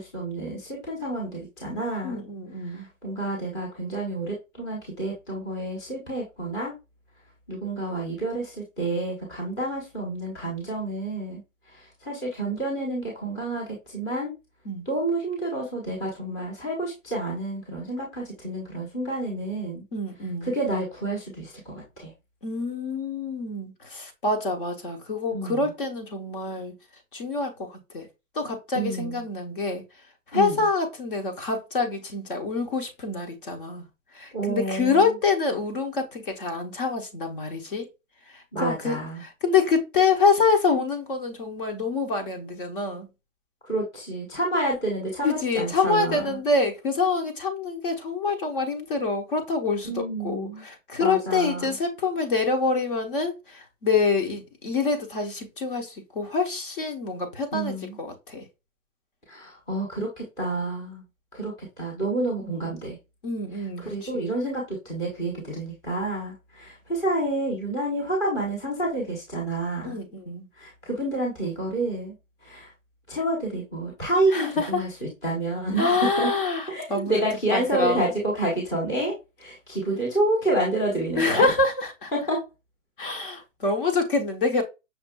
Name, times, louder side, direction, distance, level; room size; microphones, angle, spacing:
voice 1, 0.0-2.2 2.7-6.7 7.5-11.4 11.7-14.3 14.9-19.8 20.4-22.1 25.3-25.7 28.7-29.2 30.3-30.6 34.3-35.1 38.5-39.2 43.6-46.4 49.8-50.6 51.0-51.8 57.5-58.0 59.3-61.0 61.3-63.0 63.8-70.0 70.6-72.1 72.4-72.7 73.1-75.9 76.2-76.3 76.7-81.5 82.1-82.4, right 2 dB, 10° left, 0.9 m, -29 dB
voice 2, 2.0-2.9 14.6-14.9 19.9-20.5 22.4-26.8 27.1-28.1 28.3-29.8 30.3-33.9 34.1-37.9 38.3-43.1 45.2-58.5 62.4-62.7 63.2-64.2 69.8-70.4 74.3-74.8 75.8-77.2 77.5-78.1 81.2-82.1 83.0-84.6, left 4 dB, 40° left, 1.2 m, -26 dB
5.9 x 2.6 x 2.3 m
hypercardioid pair, 160°, 39 cm